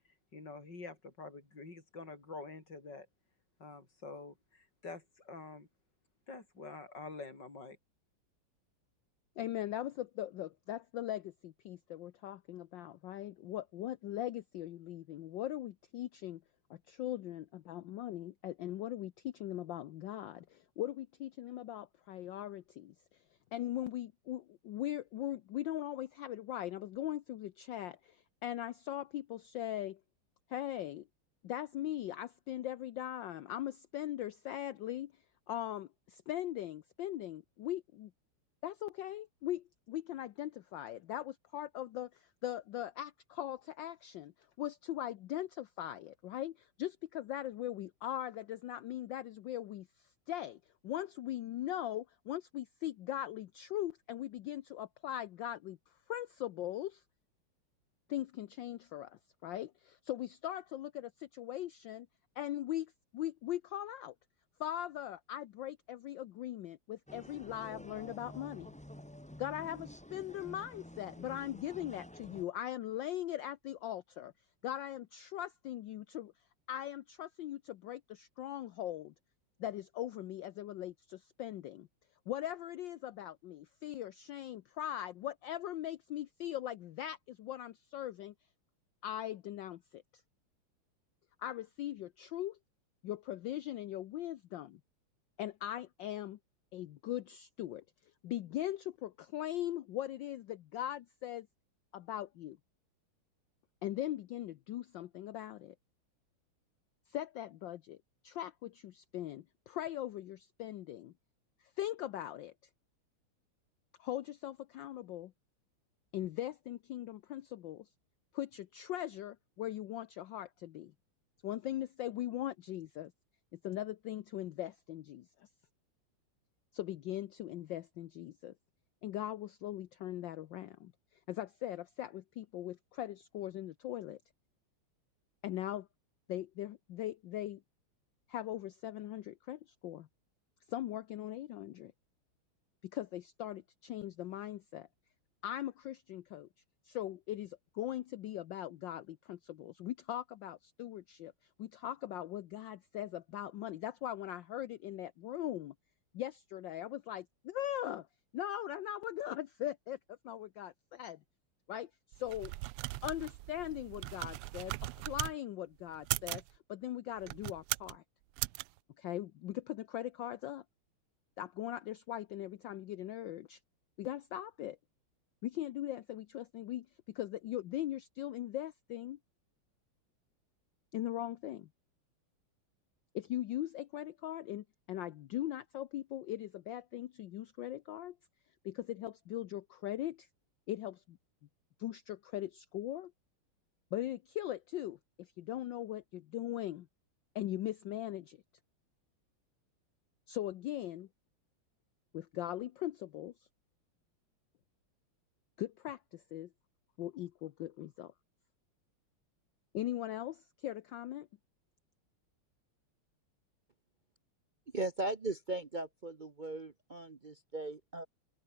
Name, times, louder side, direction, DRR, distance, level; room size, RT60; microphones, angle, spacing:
voice 1, 0.3-3.1 3.6-5.7 6.3-7.8, left 3 dB, 50° left, 5.9 m, -47 dB
voice 2, 9.4-16.4 16.7-22.9 23.5-30.0 30.5-31.1 31.4-35.1 35.5-38.1 38.6-44.3 44.6-55.8 56.1-57.0 58.1-62.1 62.4-64.1 64.6-68.7 69.4-74.3 74.6-76.3 76.7-79.1 79.6-81.9 82.3-88.3 89.0-90.0 91.4-92.6 93.0-94.8 95.4-96.4 96.7-97.8 98.2-101.5 101.9-102.6 103.8-105.7 107.1-108.0 108.2-111.1 111.6-112.5 114.0-115.3 116.1-117.9 118.3-120.9 121.4-123.1 123.5-125.5 126.7-128.5 129.0-130.9 131.3-134.2 135.4-135.9 136.3-137.6 138.3-140.1 140.7-141.9 142.8-144.9 145.4-146.5 146.8-151.3 151.6-155.7 156.1-158.1 158.3-161.2 161.7-162.5 163.0-168.0 169.0-170.6 171.4-173.6 174.0-174.8 175.4-179.2 180.9-181.7 183.1-188.1 188.6-190.3 190.7-191.2 191.8-193.1 193.9-196.9 197.3-198.4 200.3-201.1 202.1-203.3 205.6-206.5 207.0-208.1 209.7-211.3, left 13 dB, 65° left, 1.3 m, -40 dB
sound 1, 67.1-72.4, left 1 dB, 5° left, 1.2 m, -50 dB
sound 2, 162.1-165.4 166.0-166.5 167.2-168.0 168.4-168.6, right 17 dB, 90° right, 1.6 m, -39 dB
voice 3, 214.7-218.1, right 2 dB, 40° right, 0.6 m, -38 dB
open air
omnidirectional pair, 2.4 m